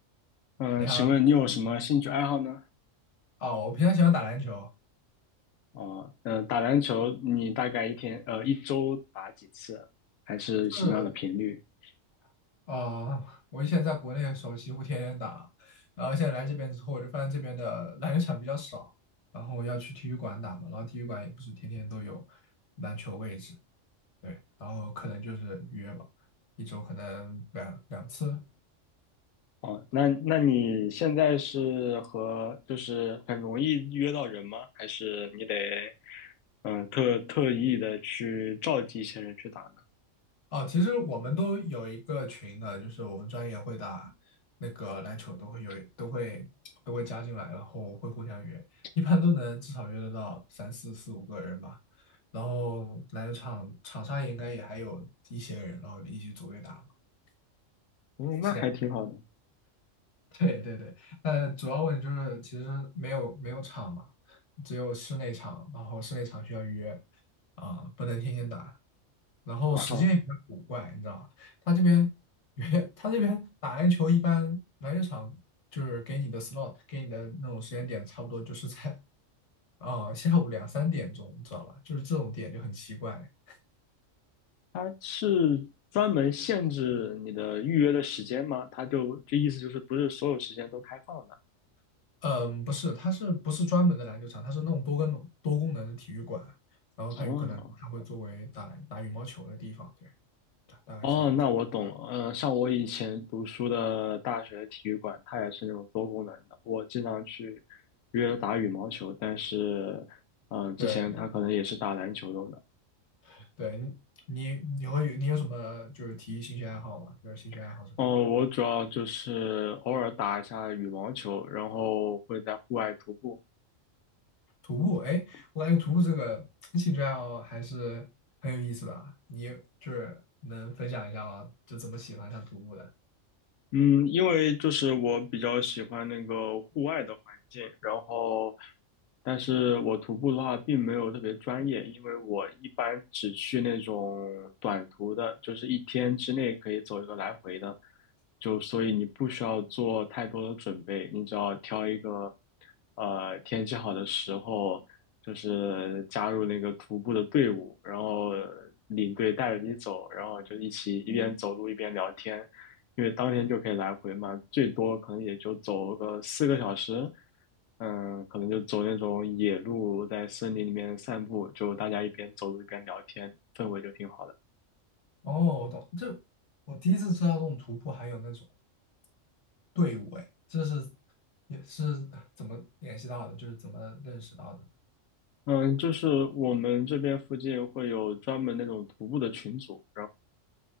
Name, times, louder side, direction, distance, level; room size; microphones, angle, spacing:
voice 1, 0.6-2.6 5.7-9.8 10.3-11.9 29.6-36.3 36.6-39.7 58.2-59.2 69.7-70.1 84.7-85.7 85.9-91.3 97.2-97.6 101.0-106.4 106.7-107.8 108.1-110.1 110.5-112.6 117.5-123.4 133.7-138.7 139.2-147.7 148.4-152.3 153.0-154.8 155.3-167.1 167.8-173.3 173.6-174.3 185.5-190.1, left 9 dB, 90° left, 1.0 m, -30 dB
voice 2, 3.4-4.7 10.7-11.1 12.7-18.9 19.3-22.4 22.8-23.5 24.2-26.1 26.6-28.5 40.5-44.1 44.6-46.5 46.9-48.6 49.0-51.8 52.3-56.9 58.4-58.6 60.4-64.4 64.6-67.0 67.6-68.7 69.5-72.1 72.6-75.3 75.7-79.0 79.8-83.3 92.2-96.5 97.0-100.1 100.7-101.3 110.8-111.3 113.2-114.0 114.3-118.0 124.6-126.5 126.7-128.1 128.4-132.9 175.2-176.2 176.7-178.4 179.7-180.9 181.5-184.6, left 2 dB, 60° left, 1.4 m, -32 dB
4.9 x 4.4 x 2.4 m
omnidirectional pair, 1.3 m